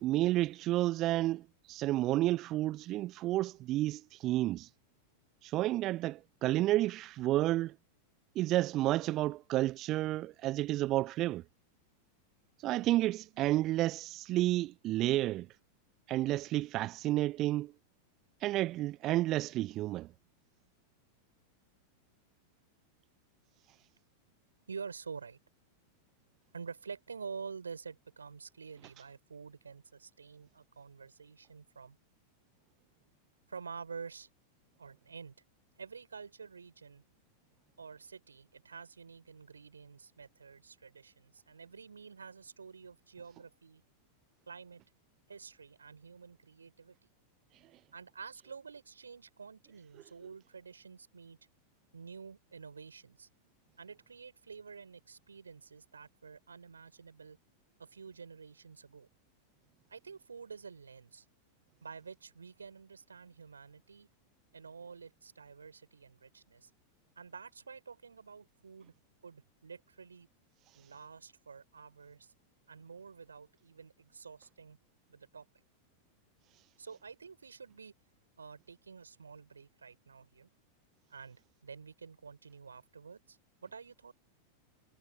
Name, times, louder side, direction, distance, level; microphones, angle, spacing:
voice 1, 0.0-4.7 5.4-7.7 8.4-11.4 12.6-15.5 16.1-17.7 18.4-20.1, right 16 dB, 35° right, 0.6 m, -31 dB
voice 2, 24.7-25.4 26.5-32.0 33.5-34.3 34.8-35.3 35.8-37.0 37.8-43.8 44.5-44.8 45.3-46.9 47.9-51.4 51.9-53.3 53.8-57.4 57.8-59.1 59.9-61.2 61.8-64.1 64.5-66.7 67.2-68.9 69.2-70.3 70.7-72.3 72.7-74.8 75.1-75.5 76.8-77.9 78.4-80.5 81.1-84.1, right 5 dB, 75° right, 6.5 m, -49 dB
figure-of-eight pair, 90°, 0 cm